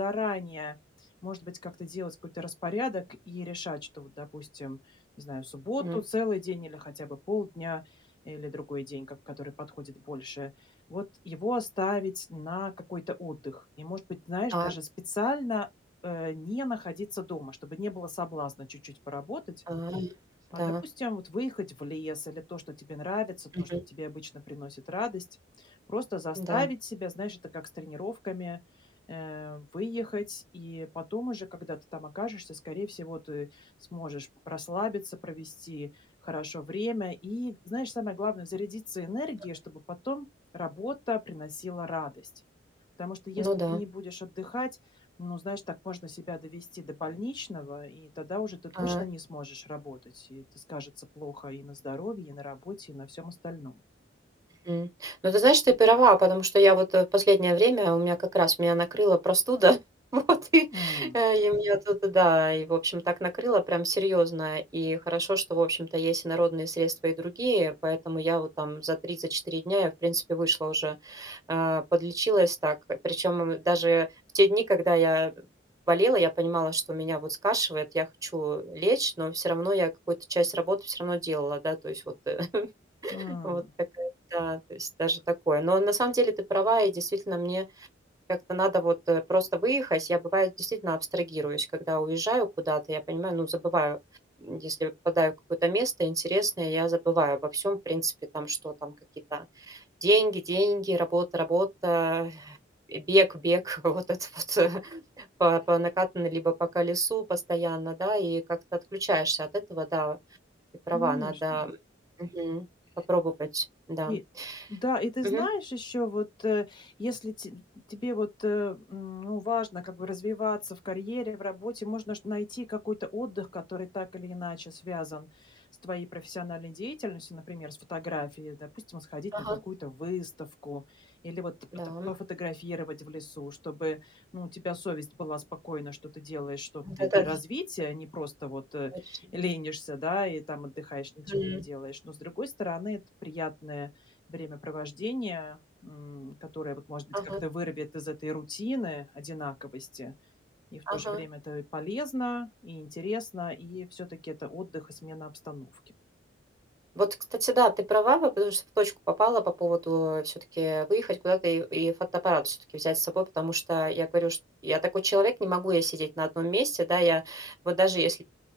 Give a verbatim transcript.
заранее, может быть, как-то делать какой-то распорядок и решать, что вот, допустим, не знаю, в субботу Мгм. целый день или хотя бы полдня, или другой день, как который подходит больше, вот его оставить на какой-то отдых. И, может быть, знаешь, Так. даже специально, э, не находиться дома, чтобы не было соблазна чуть-чуть поработать. А, А, так. допустим, вот выехать в лес или то, что тебе нравится, то, что Мгм. тебе обычно приносит радость. Просто Да. заставить себя, знаешь, это как с тренировками, э, выехать, и потом уже, когда ты там окажешься, скорее всего, ты сможешь расслабиться, провести хорошо время и, знаешь, самое главное, зарядиться энергией, чтобы потом работа приносила радость. Потому что Ну если ты да. не будешь отдыхать, ну, знаешь, так можно себя довести до больничного, и тогда уже ты точно А. не сможешь работать. И это скажется плохо и на здоровье, и на работе, и на всем остальном. Мгм. Ну, ты знаешь, ты права, потому что я вот, э, в последнее время у меня как раз меня накрыла простуда, вот, и, М. э, и меня тут, да, и, в общем, так накрыло прям серьезно. И хорошо, что, в общем-то, есть и народные средства, и другие, поэтому я вот там за три, за четыре дня я, в принципе, вышла уже, а, подлечилась так. Причем даже в те дни, когда я болела, я понимала, что меня вот скашивает, я хочу лечь, но все равно я какую-то часть работы все равно делала, да, то есть вот, э, вот М. такая, да, то есть даже такое. Но на самом деле ты права, и действительно мне как-то надо вот, э, просто выехать. Я, бывает, действительно абстрагируюсь, когда уезжаю куда-то, я понимаю, ну, забываю, м, если попадаю в какое-то место интересное, я забываю обо всем, в принципе, там, что там какие-то деньги, деньги, работа, работа, э, бег, бег, вот это вот э, по, по накатанной, либо по колесу постоянно, да, и как-то отключаешься от этого, да, ты права, Конечно. надо мгм, попробовать, да. И да, и ты Мгм. знаешь еще вот, э, если те тебе вот, э, м, ну, важно как бы развиваться в карьере, в работе, можно ж найти какой-то отдых, который так или иначе связан с твоей профессиональной деятельностью, например, с фотографией. Допустим, сходить на Ага, какую-то выставку или вот пото да. пофотографировать в лесу, чтобы, ну, у тебя совесть была спокойна, что ты делаешь что-то для Да-да, развития, а не просто вот, э, точно. ленишься, да, и там отдыхаешь, ничего не Мгм. делаешь. Но, с другой стороны, это приятное времяпровождение, м, которое вот, может быть, Ага, как-то вырвет из этой рутины одинаковости. И в то же ага. время это и полезно, и интересно, и все-таки это отдых и смена обстановки. Вот, кстати, да, ты права, вот потому что в точку попала по поводу все таки выехать куда-то и и фотоаппарат все таки взять с собой, потому что я говорю, что я такой человек, не могу я сидеть на одном месте, да. Я вот даже если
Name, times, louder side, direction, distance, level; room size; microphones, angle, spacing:
voice 1, 0.0-8.0 8.2-10.5 10.9-15.7 16.0-19.4 20.5-25.2 25.6-28.6 29.1-35.9 36.2-40.3 40.5-42.3 43.0-44.7 45.2-53.8 60.7-61.2 83.1-83.7 110.9-111.7 114.1-114.2 114.7-117.6 117.9-131.5 132.1-143.9 144.3-150.1 150.7-155.7, left 3 dB, 25° left, 0.4 m, -36 dB
voice 2, 19.7-20.1 20.6-20.8 23.7-23.8 26.4-26.7 43.4-43.8 48.8-49.0 54.7-59.8 60.1-74.1 74.3-75.3 75.9-82.7 83.0-83.6 84.0-87.9 88.3-94.0 94.4-95.3 95.6-98.9 99.3-102.6 102.9-108.4 108.9-110.2 110.9-111.8 112.2-112.6 113.1-114.6 115.2-115.5 129.3-129.6 131.7-132.1 136.8-137.4 141.3-141.6 147.1-147.4 150.9-151.2 157.0-164.4 164.6-168.2, right 1 dB, 20° right, 0.7 m, -26 dB
4.0 x 2.4 x 2.8 m
head